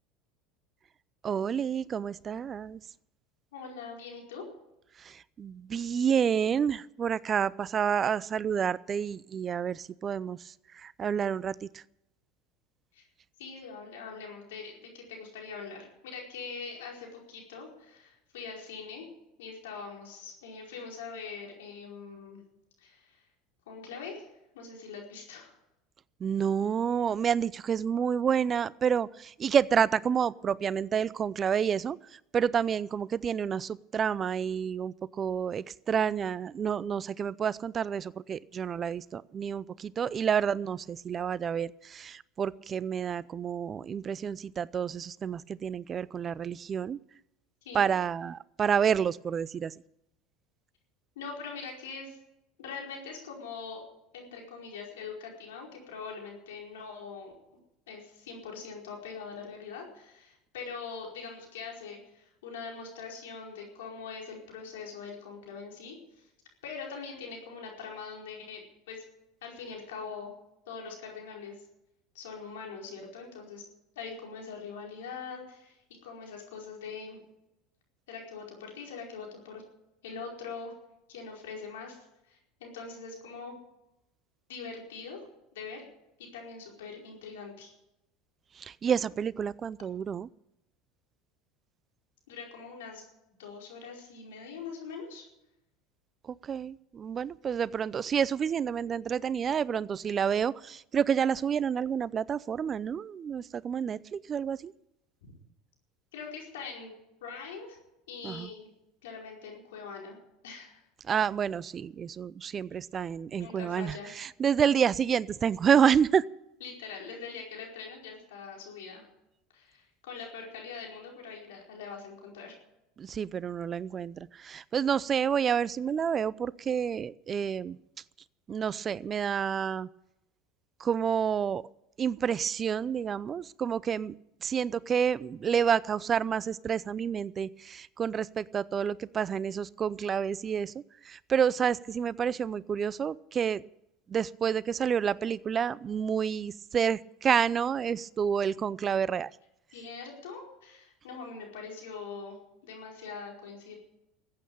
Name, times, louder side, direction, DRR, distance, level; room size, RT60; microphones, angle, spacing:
voice 1, 1.2-2.8 5.0-10.4 10.8-11.8 26.2-32.0 32.3-47.0 47.7-49.7 88.6-90.3 96.5-104.7 108.2-108.5 111.1-116.2 123.0-127.8 128.5-129.9 130.8-131.6 132.0-134.1 134.4-143.6 144.1-149.3, right 7 dB, 35° right, 20 dB, 0.5 m, -29 dB
voice 2, 3.5-4.4 12.9-13.0 13.4-19.1 19.4-22.4 22.8-23.2 23.7-24.3 24.5-25.5 47.6-47.9 51.1-52.2 52.6-53.8 54.1-57.3 57.9-66.3 66.6-69.0 69.4-70.3 70.7-71.6 72.1-73.6 73.9-77.2 78.1-79.6 80.0-80.7 81.1-83.6 84.5-85.2 85.5-85.8 86.3-87.7 92.3-93.0 93.4-95.3 105.2-105.3 106.1-106.9 107.2-107.8 108.1-108.7 109.0-110.2 110.4-110.8 113.4-114.2 116.6-119.0 119.5-122.6 149.7-153.7, left 5 dB, 85° left, 0 dB, 4.9 m, -43 dB
15.0 x 8.6 x 9.0 m, 0.86 s
supercardioid pair, 100°, 0 cm